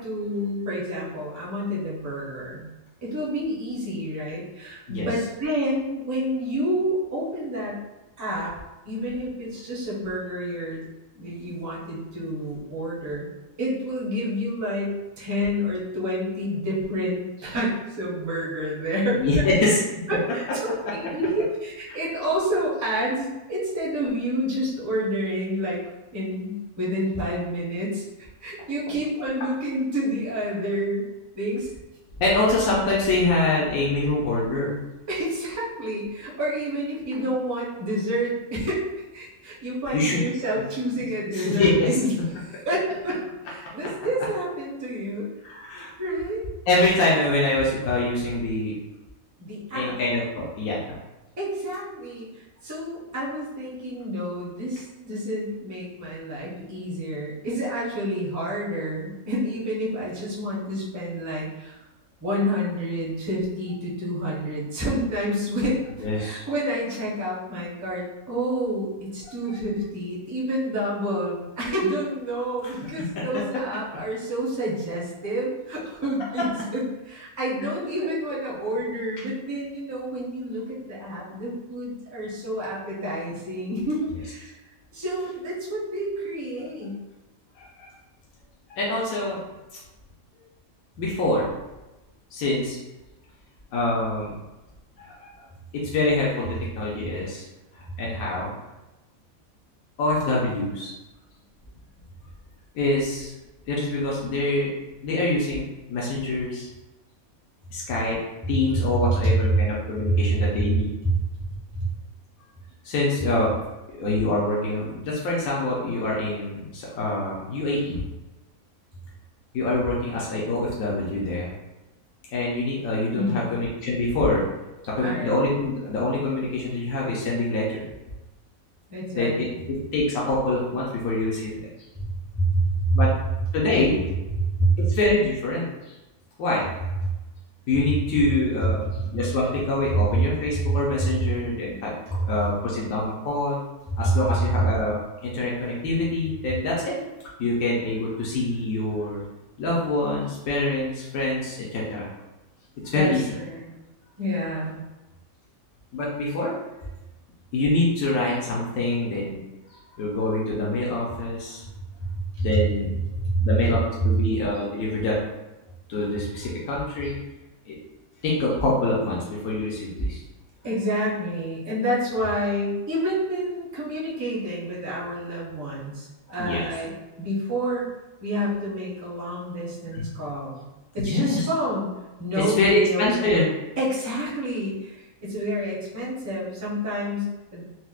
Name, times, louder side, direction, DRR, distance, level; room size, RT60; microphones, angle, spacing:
voice 1, 0.0-2.7 3.0-7.8 8.2-8.5 8.8-10.8 11.1-13.3 13.6-19.4 20.1-25.8 26.1-31.1 31.3-31.7 35.1-38.8 39.1-42.1 42.6-43.2 43.5-45.3 46.0-46.4 49.4-49.9 51.4-61.7 62.2-65.8 66.1-84.6 84.9-86.9 109.2-109.3 110.1-110.2 111.1-111.2 123.1-123.5 125.0-125.4 128.9-129.7 131.9-132.1 132.4-132.6 132.9-133.0 134.4-134.9 137.0-137.1 142.1-142.2 144.0-144.1 152.9-153.7 154.2-154.8 162.4-162.5 163.2-163.5 170.6-176.9 177.2-177.9 178.2-180.6 180.9-181.9 182.2-183.3 183.8-187.6, equal, 20° right, -6 dB, 0.5 m, -28 dB
voice 2, 19.2-19.8 21.9-22.0 32.2-34.8 39.9-40.2 41.3-41.9 45.4-45.9 46.7-48.7 49.7-50.8 66.0-66.5 72.6-72.7 73.9-74.0 76.4-76.5 87.6-87.9 88.7-89.4 91.0-91.5 92.3-92.8 93.7-94.3 95.0-95.3 95.7-97.4 97.7-98.5 100.0-100.9 102.7-103.3 103.7-104.7 105.0-106.7 107.7-108.2 108.5-110.9 112.8-113.5 113.9-118.0 119.5-121.5 122.3-124.4 124.9-127.8 129.1-131.5 132.9-133.1 133.5-134.0 134.8-135.9 136.4-136.6 137.7-138.8 139.1-143.6 144.0-145.0 145.2-147.0 147.4-149.3 149.6-152.1 152.8-153.2 155.9-156.6 157.5-159.3 159.7-161.6 162.4-162.9 163.4-165.2 165.9-167.2 167.7-167.8 168.2-170.2 176.4-176.6 179.9-180.0 181.0-181.5 182.4-183.5, left 2 dB, 75° left, -4 dB, 1.0 m, -25 dB
4.2 x 2.0 x 2.3 m, 1.1 s
omnidirectional pair, 1.5 m